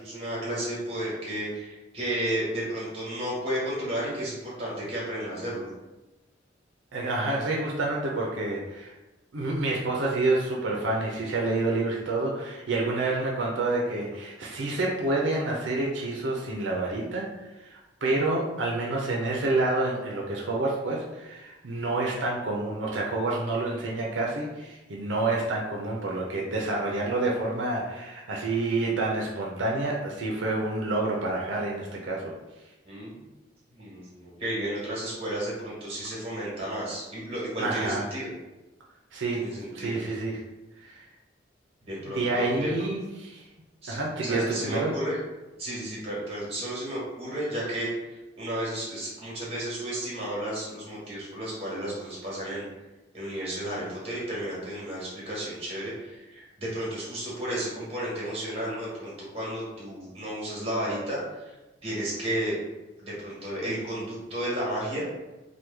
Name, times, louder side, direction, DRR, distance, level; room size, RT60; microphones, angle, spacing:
voice 1, 0.0-5.7 32.9-33.2 33.7-38.3 39.4-40.0 41.8-42.7 43.8-45.2 45.6-52.7 53.1-61.5 61.8-62.6 63.0-65.1, right 1 dB, 35° right, -7 dB, 1.3 m, -33 dB
voice 2, 6.9-8.9 9.3-32.3 37.6-38.0 39.1-40.4 40.8-41.0 42.0-43.4 43.9-44.9, right 2 dB, 85° right, -2 dB, 0.5 m, -28 dB
3.0 x 2.2 x 3.4 m, 1.1 s
head